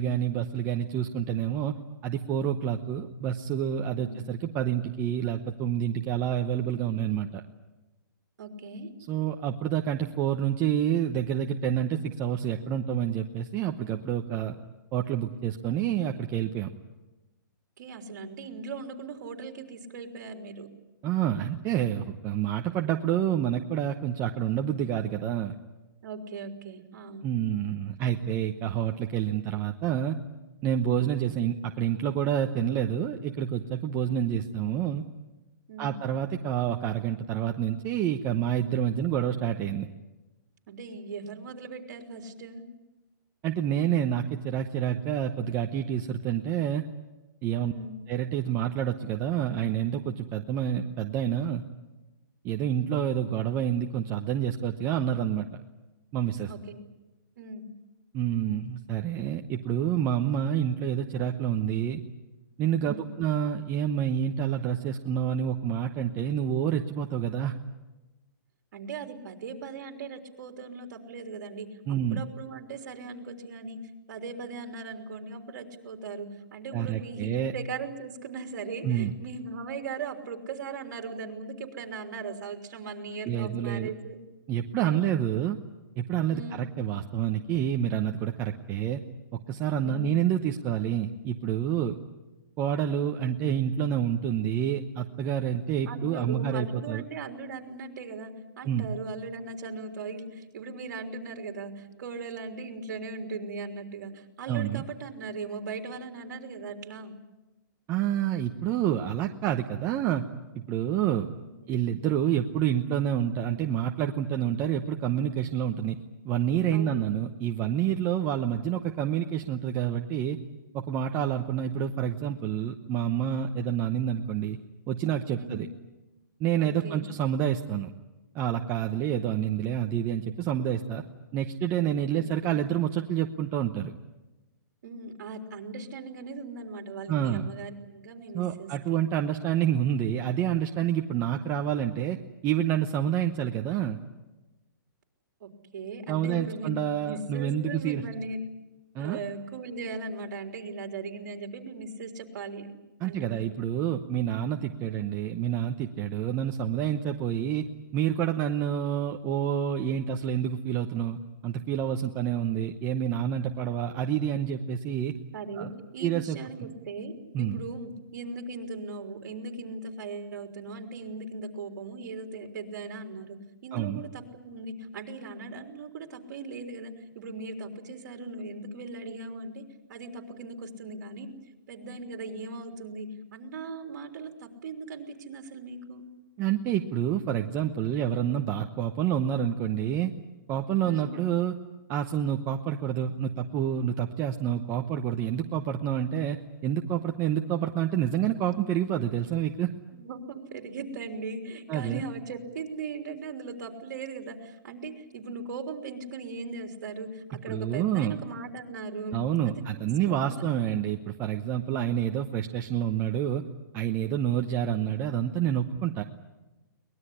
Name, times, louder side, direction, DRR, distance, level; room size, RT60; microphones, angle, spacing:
voice 1, 0.0-1.8 2.0-7.4 9.1-14.5 14.9-16.7 21.0-25.5 27.2-30.2 30.6-35.0 35.8-39.9 43.4-46.9 47.4-47.7 48.1-51.6 52.4-55.5 56.1-56.5 58.1-62.0 62.6-67.5 71.9-72.2 76.7-77.5 78.8-79.1 83.3-83.9 84.5-85.6 86.0-89.0 89.3-92.0 92.6-97.0 98.6-98.9 104.5-104.8 107.9-110.2 110.5-111.3 111.7-116.0 116.2-120.4 120.7-124.6 124.9-125.7 126.4-127.9 128.3-131.0 131.3-133.9 137.1-137.5 138.3-142.2 142.4-144.0 146.1-148.0 148.9-149.2 153.0-157.7 157.9-165.2 165.6-165.7 166.0-166.7 167.3-167.6 173.7-174.0 186.4-190.1 190.5-191.5 191.9-199.7 201.7-202.0 207.5-208.2 209.1-213.4 213.7-216.0, right 10 dB, 20° right, 4 dB, 0.9 m, -28 dB
voice 2, 3.9-4.3 8.4-8.9 17.8-20.7 26.0-27.3 35.7-36.0 40.7-42.7 47.6-48.0 56.5-56.8 57.4-57.7 62.8-63.1 68.7-71.8 72.1-73.8 74.1-84.2 84.8-85.0 86.3-86.7 89.8-90.2 95.9-107.1 111.4-111.6 116.7-117.1 125.4-125.7 126.6-127.1 132.1-132.6 134.8-139.0 145.4-148.4 149.0-152.7 153.0-153.5 154.8-155.0 165.3-179.6 179.9-181.3 181.7-186.1 190.8-191.1 199.9-209.2 209.7-210.3, right 4 dB, 55° right, 4 dB, 3.7 m, -39 dB
23.5 x 19.5 x 9.8 m, 1.1 s
hypercardioid pair, 160°, 11 cm